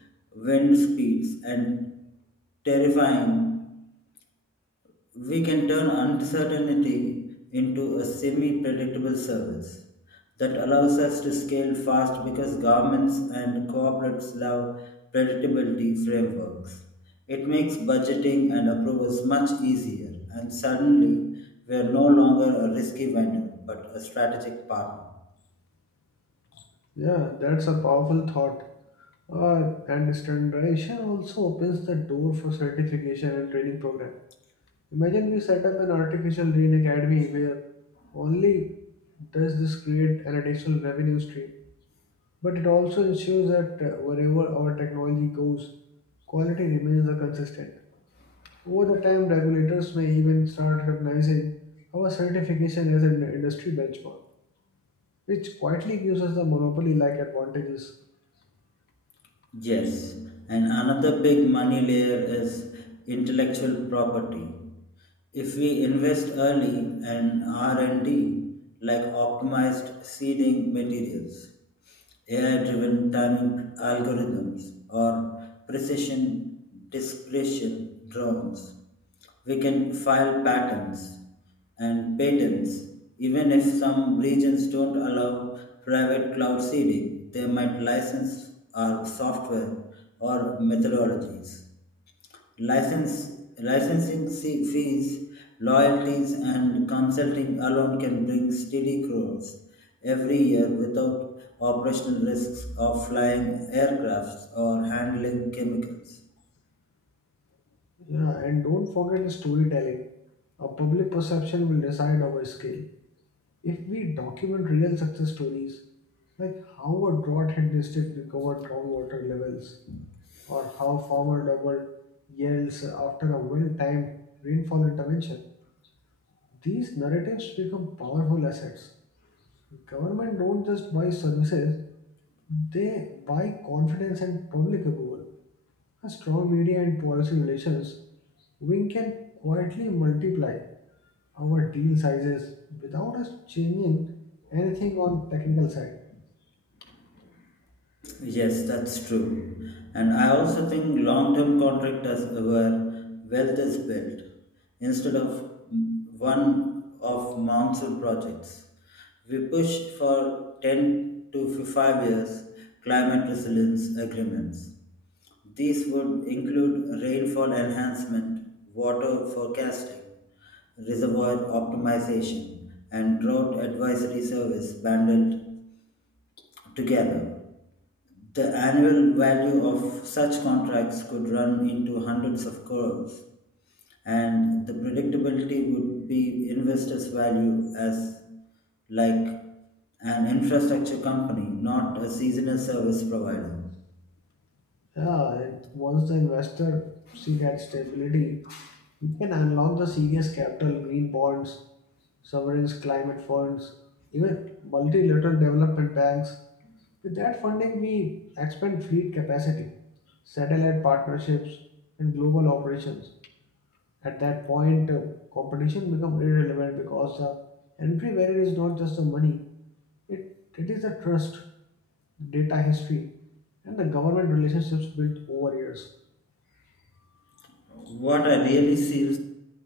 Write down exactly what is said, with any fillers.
wind speeds, and terrifying, we can turn uncertainty into a semi predictable service that allows us to scale fast because governments and corporates love predictability frameworks. It makes budgeting and approvals much easier, and suddenly we are no longer a risky vendor but a strategic partner. Yeah, that's a powerful thought. Uh, and standardization also opens the door for certification and training program. Imagine we set up an artificial rain academy where only does this create an additional revenue stream, but it also ensures that uh, wherever our technology goes, quality remains the consistent. Over the time, regulators may even start recognizing our certification as an industry benchmark, which quietly gives us the monopoly-like advantages. Yes, and another big money layer is intellectual property. If we invest early in R and D like optimized seeding materials, A I-driven timing algorithms, or precision dispersion drones, we can file patents and patents. Even if some regions don't allow private cloud seeding, they might license our software or methodologies. License, licensing se- fees, loyalties, and consulting alone can bring steady crores every year without operational risks of flying aircrafts or handling chemicals. Yeah, and don't forget the storytelling. Our public perception will decide our scale. If we document real success stories, like how a drought hit district recovered groundwater levels, or how farmer doubled yields after a well-timed rainfall intervention, these narratives become powerful assets. Government don't just buy services; they buy confidence and public approval. A strong media and policy relations, we can quietly multiply our deal sizes without us changing anything on technical side. Yes, that's true. And I also think long term contractors where wealth is built instead of one of monsoon projects. We push for ten to five years climate resilience agreements. These would include rainfall enhancement, water forecasting, reservoir optimization, and drought advisory service bundled together. The annual value of such contracts could run into hundreds of crores, and the predictability would be investors' value as like an infrastructure company, not a seasonal service provider. Yeah, and once the investor see that stability, you can unlock the serious capital, green bonds, sovereigns, climate funds, even multilateral development banks. With that funding, we expand fleet capacity, satellite partnerships, and global operations. At that point, uh, competition becomes irrelevant because the entry barrier is not just the money, it, it is the trust, data history, and the government relationships built over years. What I really see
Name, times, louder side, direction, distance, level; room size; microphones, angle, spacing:
voice 1, 0.3-1.9 2.6-3.8 5.1-9.8 10.4-14.9 15.1-16.8 17.3-21.4 21.7-25.1 59.5-64.7 65.3-68.5 68.8-71.4 72.3-78.7 79.5-81.1 81.8-82.9 83.2-88.4 88.7-89.8 90.2-91.6 92.6-99.5 100.0-106.0 144.5-145.2 148.0-154.2 154.8-158.6 159.3-164.7 165.6-168.4 168.7-170.1 170.8-172.6 172.9-175.6 176.8-177.4 178.2-183.2 184.0-188.4 188.9-189.5 190.0-193.7 197.1-197.4 197.7-197.9 198.4-198.7 199.9-200.0 227.7-229.2, left 1 dB, 50° left, 1.6 m, -25 dB
voice 2, 27.0-28.7 29.3-34.2 34.9-37.7 38.1-38.7 39.3-41.5 42.4-45.7 46.3-47.7 48.7-51.5 51.9-54.2 55.3-57.9 108.1-110.0 110.6-112.9 113.6-115.8 116.4-120.1 120.5-121.9 122.3-124.1 124.4-125.4 126.6-128.9 129.7-131.9 132.5-135.3 136.0-138.0 138.6-140.6 141.4-144.1 144.5-146.0 195.0-198.4 199.0-201.6 202.2-203.7 204.1-206.4 207.0-209.7 210.3-211.6 212.0-213.1 214.0-217.4 217.8-219.5 220.1-220.3 220.5-221.4 222.2-223.1 223.6-225.9, left 4 dB, 90° left, 0.6 m, -25 dB
10.5 x 8.8 x 4.4 m
head